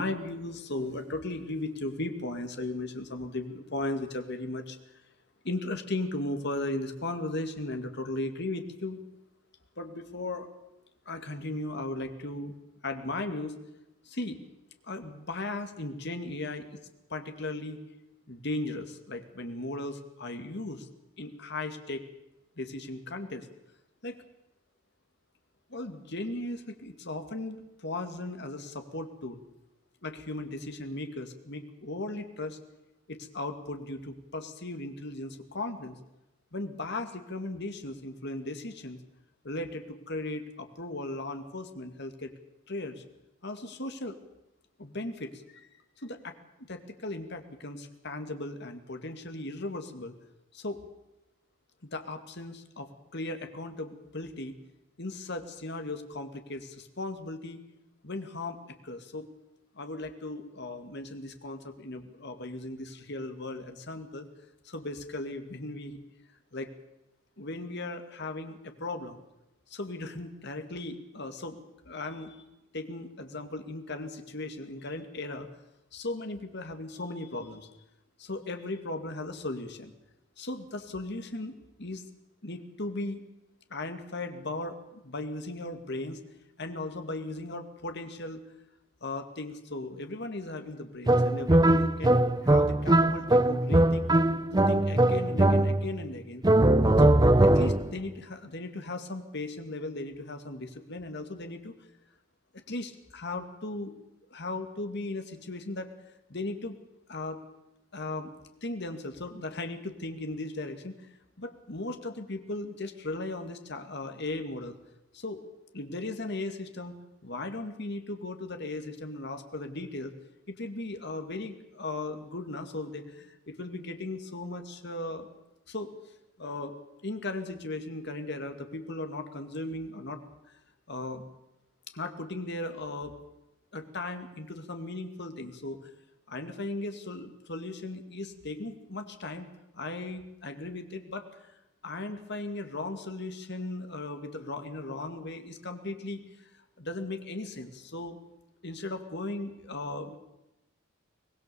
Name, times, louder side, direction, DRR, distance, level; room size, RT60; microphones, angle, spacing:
voice 1, 0.0-4.8 5.4-9.0 9.8-10.5 11.1-12.5 12.8-13.6 14.1-14.4 14.9-16.8 17.1-17.8 18.3-20.9 21.2-22.0 22.6-23.5 24.0-24.2 25.7-29.4 30.0-32.6 33.1-36.0 36.5-39.0 39.4-42.3 42.7-43.0 43.4-44.2 44.8-45.7 46.0-46.3 46.7-50.1 50.5-50.8 51.8-54.6 55.0-57.6 58.0-58.6 58.8-59.3 59.8-64.3 64.6-66.0 66.5-66.7 67.4-69.2 69.7-71.6 71.9-72.4 72.7-75.5 75.9-77.8 78.2-79.9 80.4-82.1 82.4-83.2 83.7-86.2 86.6-88.4 89.0-94.1 94.5-96.4 97.0-101.7 102.7-103.9 104.3-105.9 106.3-106.8 107.1-107.4 107.9-108.3 108.6-111.1 111.4-114.8 115.1-115.4 115.7-116.9 117.2-120.1 120.5-125.3 125.7-125.9 126.4-126.8 127.0-130.2 130.9-131.3 131.9-133.1 133.7-135.9 136.3-139.5 139.7-141.3 141.8-146.2 146.8-148.2 148.6-150.2, left 2 dB, 60° left, 7 dB, 2.3 m, -37 dB
sound 1, 91.1-96.0 96.4-98.0, right 1 dB, 20° right, 0.8 m, -21 dB
24.0 x 19.5 x 7.0 m, 0.91 s
head